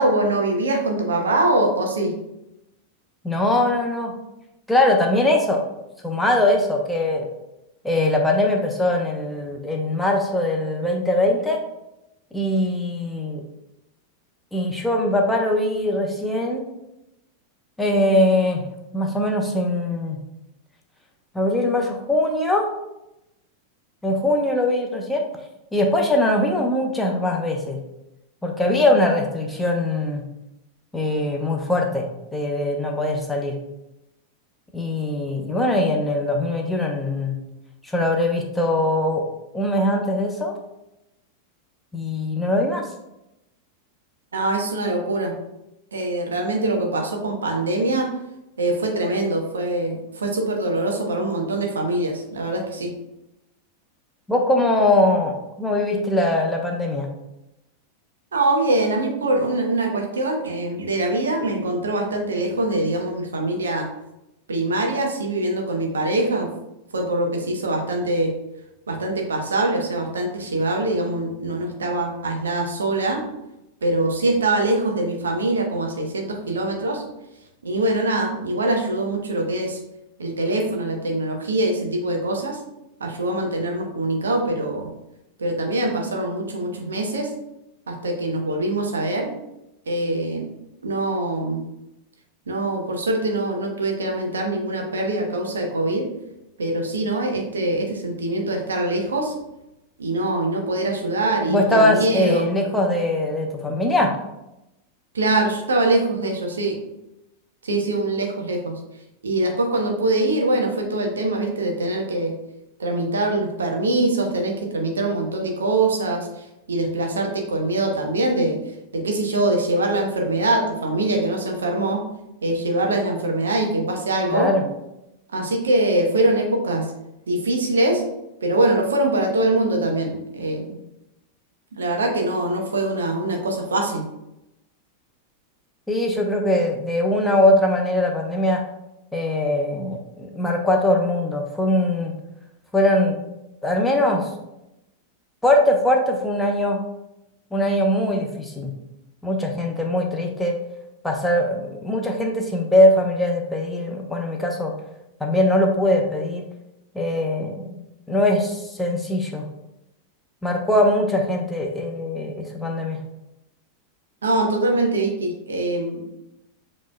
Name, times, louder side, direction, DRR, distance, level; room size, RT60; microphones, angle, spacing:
voice 1, 0.0-2.1 44.3-45.3 45.9-48.1 48.6-52.9 58.3-63.9 64.5-66.5 66.9-68.3 68.9-73.2 73.8-77.0 77.6-79.8 80.2-82.6 83.0-84.9 85.4-87.3 87.9-89.3 89.9-90.4 90.8-91.6 92.5-96.0 96.6-99.3 100.0-102.5 105.1-106.8 107.6-108.8 109.2-112.3 112.8-116.3 116.7-118.6 118.9-122.0 122.4-124.5 125.3-126.9 127.3-128.0 128.4-130.8 131.8-134.0 164.2-166.0, right 2 dB, 70° right, 2 dB, 0.9 m, -23 dB
voice 2, 3.2-4.1 4.7-5.6 6.0-7.3 7.8-11.6 12.3-13.4 14.5-16.6 17.8-18.6 18.9-20.2 21.3-22.7 24.0-25.2 25.7-27.8 28.4-30.2 30.9-33.6 34.7-37.4 37.8-39.3 39.5-40.6 41.9-42.9 54.3-57.1 101.5-104.1 124.3-124.6 135.9-138.6 139.1-142.1 142.7-143.2 143.6-144.3 145.4-146.8 147.5-148.7 149.2-150.6 151.0-154.7 155.2-156.4 156.9-159.5 160.4-163.0, left 1 dB, 5° left, 1 dB, 0.8 m, -21 dB
7.2 x 3.2 x 2.2 m, 0.88 s
figure-of-eight pair, 90°, 0 cm